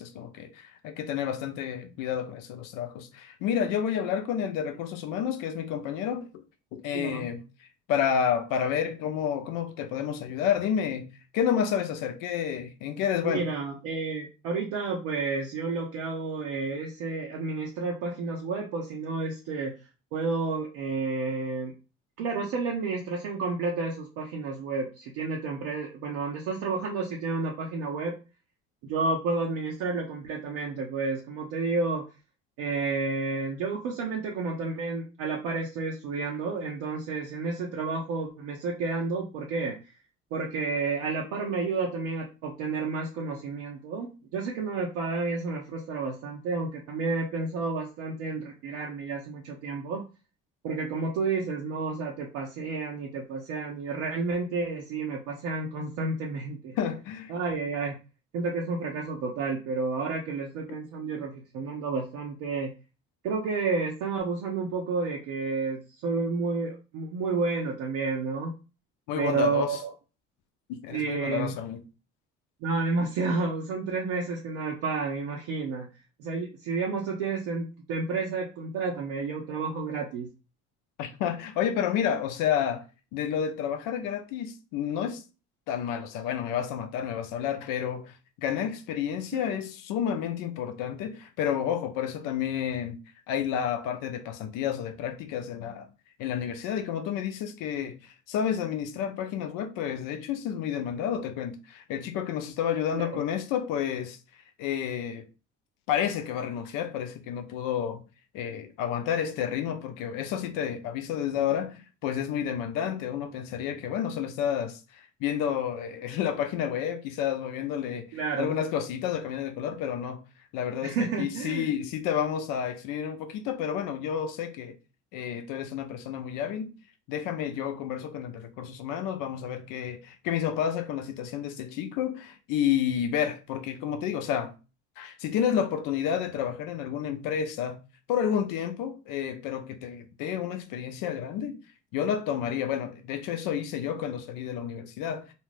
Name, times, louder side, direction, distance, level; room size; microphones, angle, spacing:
voice 1, 0.0-6.4 6.7-7.4 7.9-11.1 11.3-13.4 56.8-57.3 69.1-69.8 70.7-71.8 81.0-82.8 83.1-85.2 85.7-93.0 93.3-95.9 96.2-104.2 104.6-105.3 105.9-108.0 108.3-120.2 120.5-124.7 125.1-126.7 127.1-134.5 135.0-137.8 138.1-141.6 141.9-145.2, left 9 dB, 65° left, 0.6 m, -30 dB
voice 2, 13.2-19.7 20.1-21.7 22.2-28.1 28.8-32.0 32.6-39.8 40.3-50.0 50.6-56.7 57.3-58.0 58.3-62.7 63.2-68.5 69.2-69.8 70.9-71.6 72.6-75.9 76.2-80.3 89.3-89.4 102.9-103.2 118.1-118.5 120.8-121.7, right 4 dB, 70° right, 0.7 m, -31 dB
2.6 x 2.0 x 3.2 m
hypercardioid pair, 65°, 35 cm